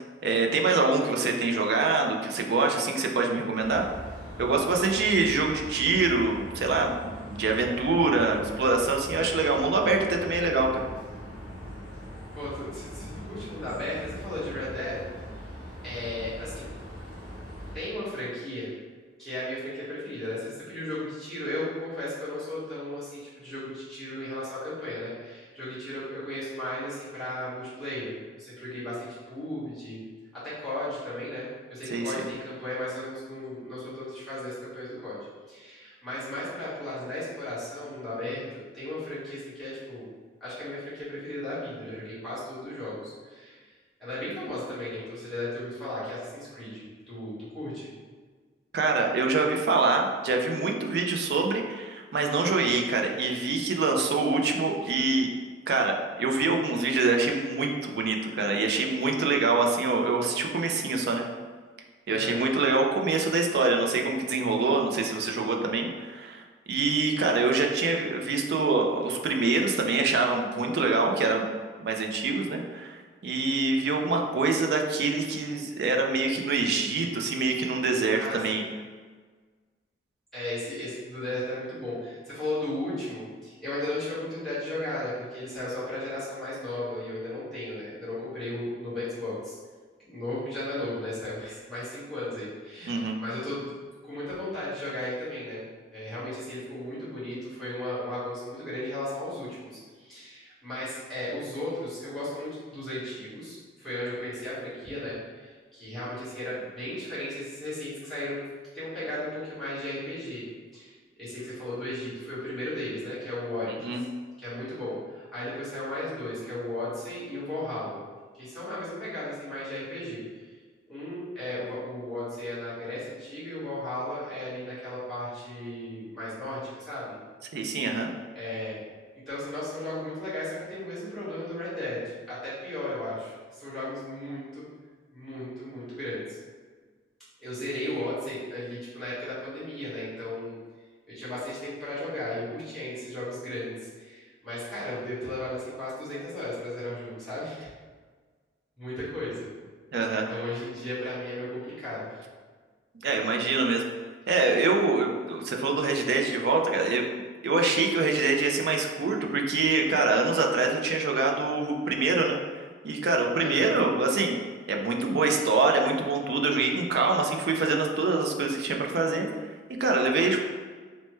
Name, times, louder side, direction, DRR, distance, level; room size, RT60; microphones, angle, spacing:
voice 1, 0.2-3.9 4.4-10.8 31.9-32.1 48.7-55.3 55.7-61.3 62.1-71.4 71.8-73.0 73.2-78.6 92.9-93.2 113.8-114.0 127.5-128.1 149.9-150.3 153.0-153.8 154.3-162.4 162.8-164.4 164.7-169.3 169.8-170.4, right 3 dB, 65° right, 3 dB, 0.3 m, -25 dB
sound 1, 3.6-17.8, equal, 25° left, 1.1 m, -41 dB
voice 2, 12.3-15.0 15.8-16.7 17.7-18.7 19.2-30.0 30.3-40.1 40.4-43.7 44.0-47.9 62.1-62.5 78.1-78.6 80.3-89.5 90.0-93.7 94.0-95.6 95.9-108.4 108.7-110.4 110.7-114.0 114.4-118.0 118.3-120.5 120.9-127.2 127.7-128.0 128.3-128.8 129.1-134.7 135.1-136.4 137.4-140.5 141.1-147.7 148.8-149.5 150.3-152.2 153.2-153.4 163.4-163.7, left 1 dB, ahead, -13 dB, 1.2 m, -35 dB
3.2 x 2.1 x 3.0 m, 1.4 s
head